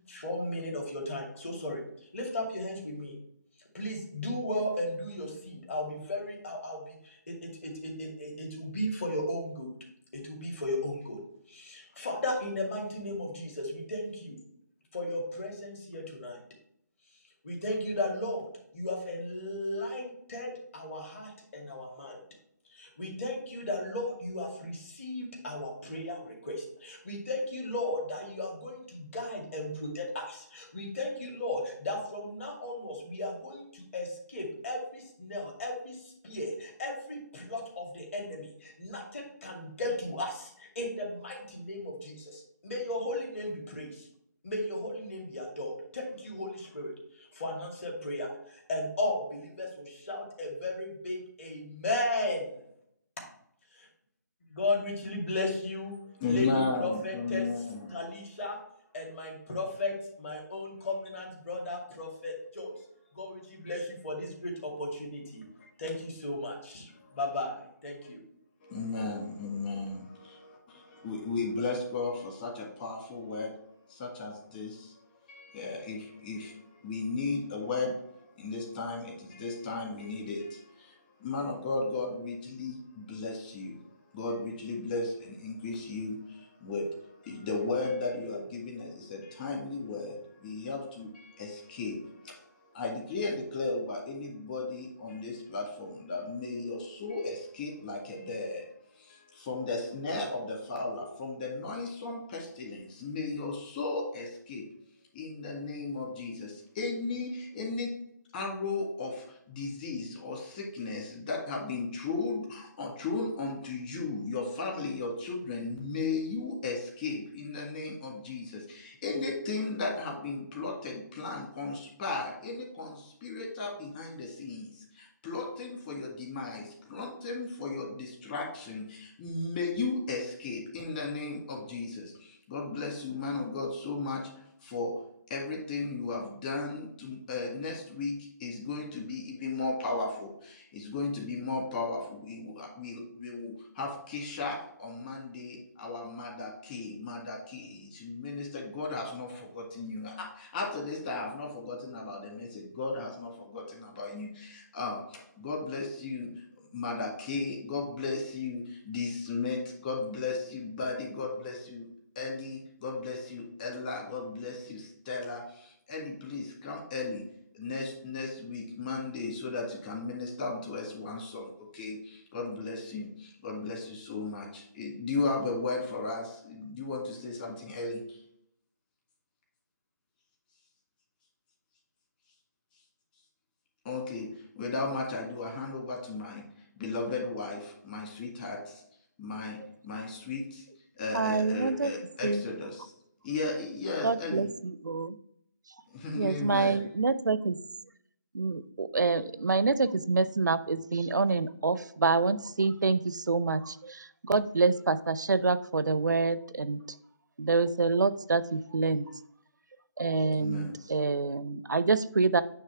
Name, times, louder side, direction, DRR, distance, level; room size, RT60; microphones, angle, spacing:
voice 1, 0.1-1.8 2.1-3.1 3.7-9.7 10.1-11.2 11.5-14.4 14.9-16.4 17.4-22.2 22.7-44.1 44.4-46.9 47.2-52.5 54.5-55.9 56.3-57.5 57.9-58.6 58.9-62.7 63.1-65.4 65.8-68.2, left 1 dB, 45° left, 0 dB, 2.2 m, -35 dB
voice 2, 56.2-58.0 63.7-63.8 66.9-67.2 68.6-73.6 73.9-75.0 75.3-83.9 84.1-98.7 98.9-104.7 105.1-108.0 108.3-134.3 134.6-135.0 135.3-156.4 156.7-167.2 167.5-178.2 183.8-186.4 186.8-188.8 189.2-189.6 189.8-190.7 191.0-192.9 193.2-194.5 195.9-196.9 210.3-210.8, left 3 dB, 30° left, -1 dB, 1.9 m, -35 dB
voice 3, 191.1-191.9 192.2-192.4 194.0-194.5 194.8-195.2 196.1-197.6 198.3-206.8 207.4-209.1 210.0-212.4, right 3 dB, 75° right, 14 dB, 0.5 m, -27 dB
9.3 x 3.2 x 4.5 m, 0.71 s
figure-of-eight pair, 150°, 10 cm